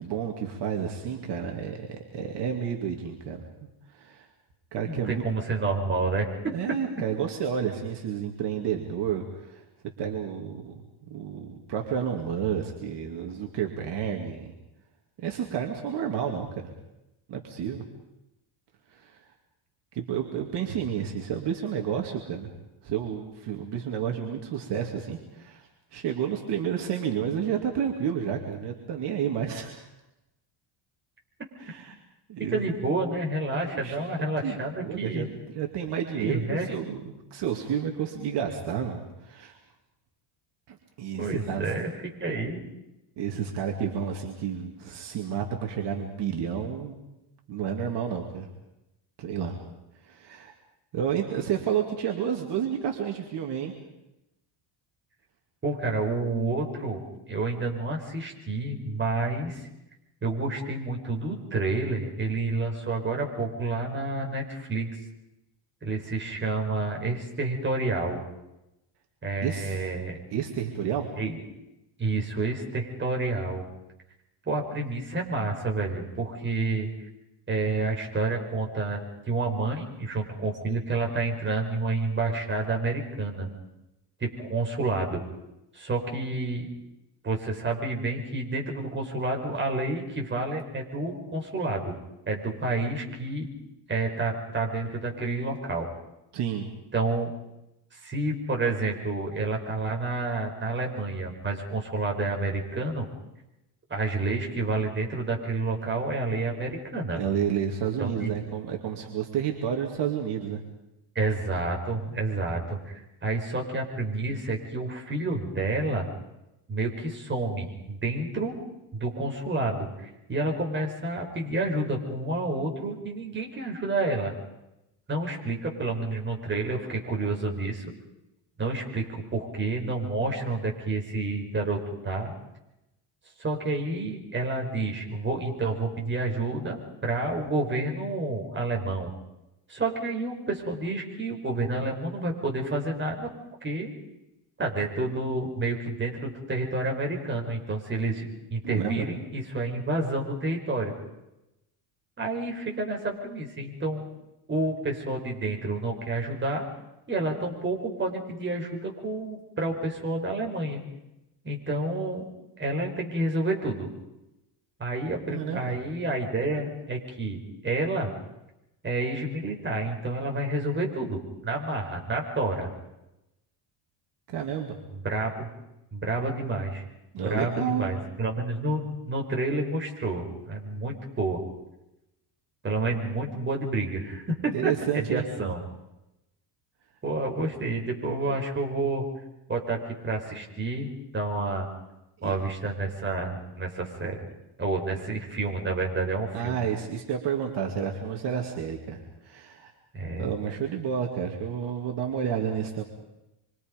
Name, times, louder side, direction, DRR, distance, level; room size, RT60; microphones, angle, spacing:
voice 1, 0.0-4.3 4.7-5.2 6.5-9.6 10.0-10.7 11.0-14.5 15.2-16.7 17.3-17.8 18.9-19.1 19.9-22.5 22.8-29.8 31.6-32.0 32.3-32.7 33.7-34.0 34.4-35.2 35.5-39.6 40.7-41.6 43.2-47.0 47.5-48.5 49.2-49.6 50.0-50.5 50.9-53.7 69.4-69.8 70.3-71.1 96.3-96.7 107.1-110.6 148.6-149.0 165.3-165.7 174.3-174.8 177.1-177.9 184.5-185.5 192.2-192.3 196.3-199.7 200.0-202.8, right 8 dB, 55° right, 2 dB, 2.7 m, -30 dB
voice 2, 4.8-6.5 32.5-35.3 36.1-36.7 41.2-42.6 55.6-57.0 57.3-59.7 60.2-64.9 65.8-68.2 69.2-70.2 71.2-71.4 72.0-73.6 74.5-76.9 77.5-79.0 79.3-83.5 84.2-85.2 85.7-86.7 87.2-91.9 92.3-93.5 93.9-95.9 96.9-97.3 97.9-103.1 103.9-107.2 108.0-108.3 111.1-116.1 116.7-118.5 118.9-124.3 125.1-127.8 128.6-132.3 133.4-139.1 139.7-143.3 143.6-143.9 144.6-150.9 152.2-154.0 154.5-156.6 157.1-160.8 161.4-162.3 162.6-163.9 164.8-168.1 168.8-172.7 174.9-175.5 175.9-176.8 177.2-181.4 182.6-185.6 187.0-189.0 189.5-191.7 192.2-194.2 194.6-196.7 199.9-200.3, right 2 dB, 25° right, 1 dB, 5.0 m, -29 dB
27.0 x 24.5 x 5.4 m, 0.90 s
cardioid pair, 130°, 48 cm